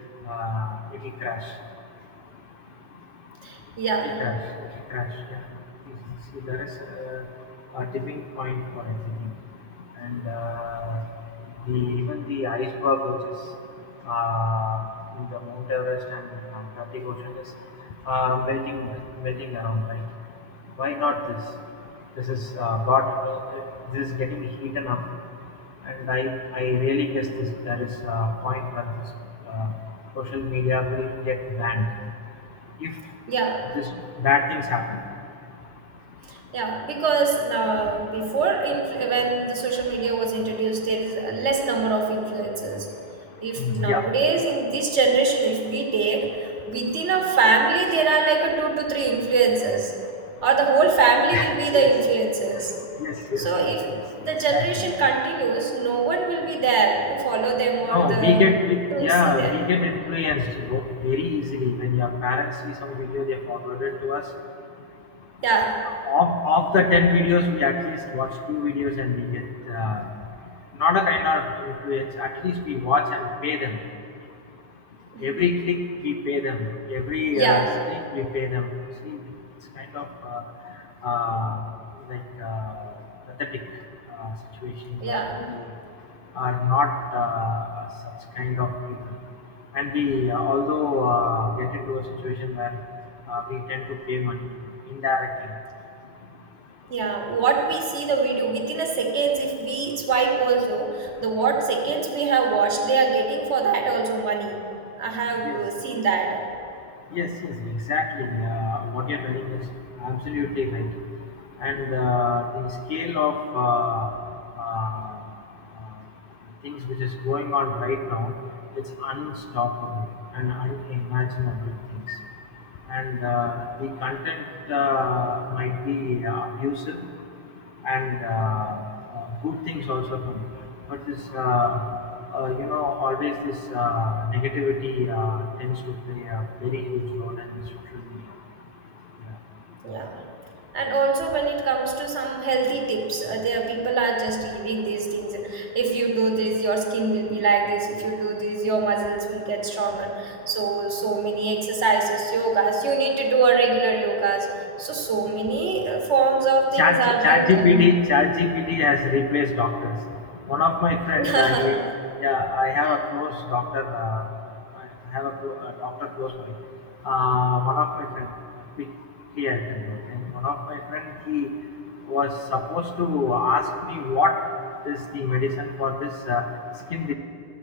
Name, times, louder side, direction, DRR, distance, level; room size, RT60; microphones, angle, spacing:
voice 1, 0.3-0.7 1.2-1.4 4.2-4.4 4.9-5.1 6.5-6.7 6.9-7.2 7.7-8.9 10.0-11.0 11.7-13.2 14.1-14.8 15.7-16.2 16.9-17.1 18.1-18.8 19.2-19.8 20.8-21.2 22.3-23.6 23.9-25.0 25.9-28.8 29.5-29.7 30.2-31.8 32.8-32.9 33.7-33.9 34.2-35.0 43.6-44.0 51.3-51.9 53.0-53.7 54.5-54.9 57.9-62.5 62.8-64.2 66.1-69.4 69.7-70.0 70.8-73.7 75.2-76.6 76.9-77.7 78.1-78.7 79.1-79.2 79.9-80.4 81.0-81.6 82.1-82.8 83.4-83.5 84.2-84.3 84.6-84.7 85.1-85.2 86.4-87.8 88.4-88.7 89.7-92.7 93.3-93.8 94.1-94.3 95.0-95.3 105.4-105.6 107.1-107.5 107.9-109.6 110.0-110.8 111.6-114.1 114.6-115.0 116.6-118.3 119.0-119.7 120.3-121.5 122.9-124.4 124.7-127.0 127.8-128.8 129.1-130.2 131.3-131.8 132.3-135.8 136.2-137.4 156.8-159.9 160.5-161.8 162.2-164.2 165.1-166.3 167.1-168.3 169.4-169.6 170.1-171.5 172.1-173.6 173.9-174.3 174.9-176.4 176.9-177.1, left 4 dB, 60° left, 6 dB, 0.7 m, -25 dB
voice 2, 3.4-4.2 33.3-33.7 36.3-42.9 43.4-49.9 50.4-52.7 53.4-58.4 58.9-59.6 65.4-65.9 75.1-75.2 77.3-77.8 85.0-85.4 96.9-104.6 105.0-106.5 139.8-140.2 140.7-157.8 161.2-161.8, right 4 dB, 80° right, 2 dB, 1.3 m, -23 dB
13.5 x 6.9 x 3.2 m, 2.6 s
omnidirectional pair, 1.2 m